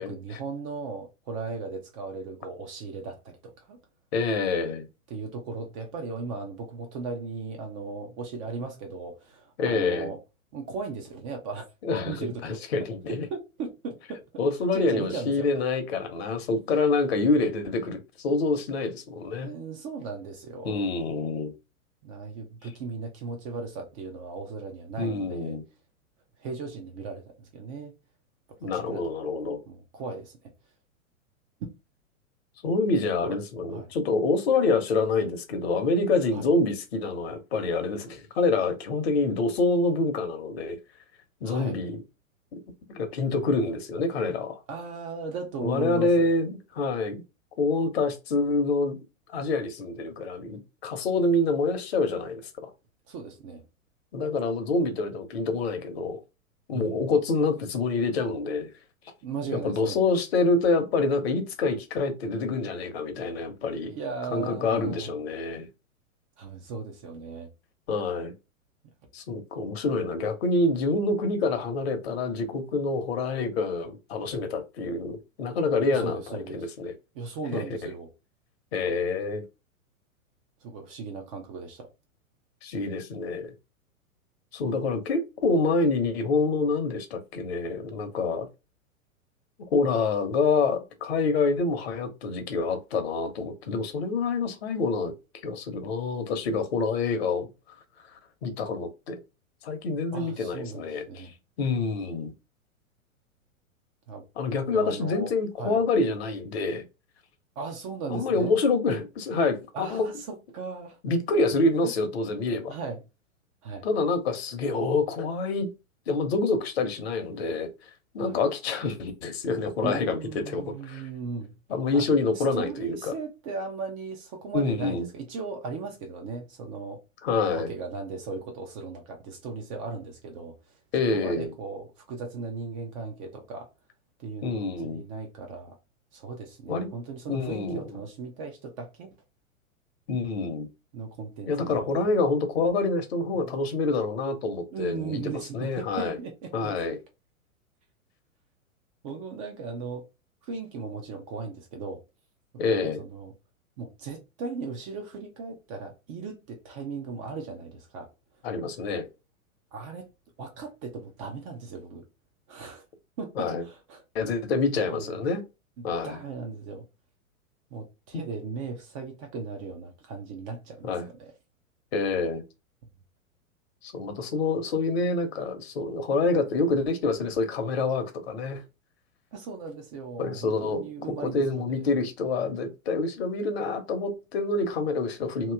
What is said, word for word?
ぱ日本のホラー映画で使われるこう押し入れだったりとかっえていうところってやっぱり今あの僕も隣にあの押し入れありますけど、え、あえの怖いんですよねやっぱえ。見てると確かにね。オーストラリアに押し入れないからな。そっからなんか幽霊出てくるって想像しないですもんね。うんそうなんですよ。うん。ああいう不気味な気持ち悪さっていうのはオーストラリアにはないので、平常心で見られたんですけどね。なるほど、なるほど。怖いですね。そういう意味じゃあれですもんね。ちょっとオーストラリアは知らないんですけど、アメリカ人ゾンビ好きなのはやっぱりあれですね。彼らは基本的に土葬の文化なので、ゾンビがピンとくるんですよね、彼らは。ああ、だと思います。我々、はい、高温多湿のアジアに住んでるから、火葬でみんな燃やしちゃうじゃないですか。そうですね。だからゾンビって言われてもピンとこないけど、もうお骨になって壺に入れちゃうんで、やっぱ土葬してるとやっぱりなんかいつか生き返って出てくんじゃねえかみたいなやっぱり感覚あるんでしょうね。多分そうですよね。はい。そうか、面白いな。逆に自分の国から離れたら自国のホラー映画が楽しめたっていう、なかなかレアな体験ですね。いや、そうなんですよ。ええすごい不思議な感覚でした。不思議ですね。そう、だから結構前に日本の何でしたっけね、なんか、ホラーが海外でも流行った時期があったなと思って、でもそれぐらいが最後な気がするな、私がホラー映画を見たのって。最近全然見てないですね。うん。あの逆に私全然怖がりじゃないんで、あ、そうなんですね。あんまり面白くない。はい。あんまそっか。びっくりはするますよ、当然見れば。はい。はい、ただなんかすげえ、おー、怖いって、まあ、ゾクゾクしたりしないので、なんか飽きちゃうんですよね、ホラー映画見てても。あんま印象に残らないというか。ストーリー性ってあんまりそこまでないんですけど、一応ありますけどね、その、わけがなんでそういうことをするのかってストーリー性はあるんですけど、そこまでこう複雑な人間関係とかっていうのは別にないから、そうですね、本当にその雰囲気を楽しみたい人だけのコンテンツ。いや、だからホラー映画は本当怖がりな人の方が楽しめるだろうなと思って見てますね。はい。はい。僕もなんかあの雰囲気ももちろん怖いんですけど、ええ、そのもう絶対に後ろ振り返ったらいるってタイミングもあるじゃないですか。ありますね。あれ分かっててもダメなんですよ僕。はい。いや絶対見ちゃいますよね。はい。ダメなんですよ。もう手で目塞ぎたくなるような感じになっちゃうんですよね。はい、ええそう、またその、そういうね、なんか、そう、ホラー映画ってよく出てきてますね、そういうカメラワークとかね。あ、そうなんですよ。やっぱりその、ここでも見てる人は絶対後ろ見るなと思ってるのにカメラ後ろ振り向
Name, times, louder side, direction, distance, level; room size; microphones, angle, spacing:
voice 1, 0.0-3.8 5.1-10.2 10.5-11.7 12.1-12.6 13.3-14.2 14.7-15.5 19.4-20.8 22.0-25.6 26.4-27.9 28.6-29.1 29.7-30.5 33.2-33.4 33.7-33.9 36.3-36.5 41.4-41.8 44.7-46.3 53.1-53.6 56.7-57.0 59.2-60.0 63.9-65.1 66.4-67.5 75.9-76.7 77.1-78.1 80.6-81.9 100.1-101.4 104.1-104.2 104.7-105.3 105.6-105.8 107.6-108.5 109.7-111.0 111.8-111.9 112.7-113.0 113.6-113.8 118.2-118.4 119.8-121.5 121.9-122.0 122.4-127.0 127.5-130.6 131.1-133.7 134.2-135.8 136.1-139.1 140.9-142.1 143.3-143.6 144.7-146.8 149.0-150.0 150.5-152.0 152.6-153.3 153.8-158.1 159.7-160.1 160.4-162.0 162.5-162.8 163.2-164.0 164.8-165.1 165.8-166.8 167.7-171.3 179.3-181.8, right 4 dB, 25° right, 0.5 m, -37 dB
voice 2, 4.1-4.9 9.6-10.1 11.8-13.3 14.4-19.5 20.6-21.5 25.0-25.6 28.6-29.6 32.6-40.8 41.4-42.0 42.9-44.6 45.6-47.2 47.6-49.0 49.3-52.7 54.1-56.2 56.7-58.7 59.5-63.9 64.3-65.7 67.9-68.3 69.1-76.9 77.5-77.6 78.7-79.4 82.6-83.5 84.5-88.5 89.7-95.1 95.4-97.5 98.4-99.2 99.6-101.3 101.6-102.3 104.4-106.8 108.1-110.1 111.0-112.7 113.8-115.7 116.1-117.7 118.1-121.0 121.7-123.1 124.5-125.1 127.2-127.7 130.9-131.5 134.4-135.0 136.7-136.9 137.3-138.0 140.1-140.7 141.5-146.2 146.5-147.0 152.6-153.0 158.4-159.1 163.4-163.6 164.1-165.4 165.8-166.2 168.1-168.2 170.8-171.1 171.9-172.4 173.8-178.6 180.2-185.5, left 3 dB, 45° left, 0.9 m, -27 dB
3.0 x 2.7 x 3.5 m
figure-of-eight pair, 105°, 42 cm